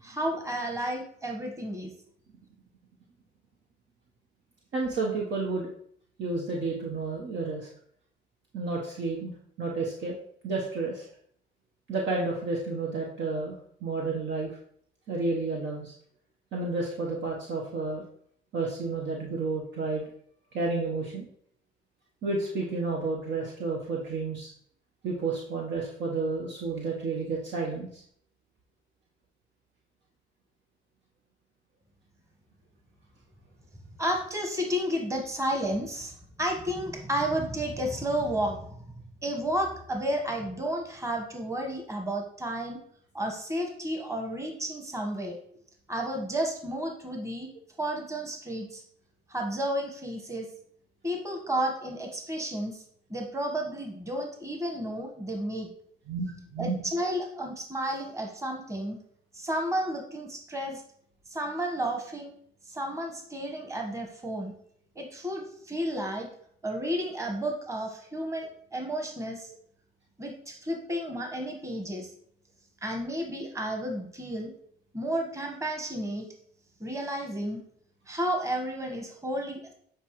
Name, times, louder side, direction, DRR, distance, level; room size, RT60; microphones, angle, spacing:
voice 1, 0.0-1.9 34.0-38.7 39.2-42.8 43.1-45.4 45.9-47.5 47.8-48.8 49.3-50.5 51.0-52.8 53.1-55.7 56.6-59.0 59.3-60.8 61.3-62.3 62.6-64.5 64.9-66.3 66.6-69.5 70.2-72.1 72.8-74.5 74.9-76.3 76.8-77.6 78.1-79.7, right 1 dB, 15° right, 2 dB, 1.3 m, -32 dB
voice 2, 4.7-5.7 6.2-7.7 8.5-9.3 9.6-10.1 10.4-11.1 11.9-14.5 15.1-15.9 16.5-18.0 18.5-20.0 20.5-21.2 22.2-24.5 25.0-28.0 56.1-56.8, right 3 dB, 70° right, -2 dB, 1.2 m, -31 dB
8.1 x 4.6 x 3.1 m, 0.64 s
cardioid pair, 90°, 20 cm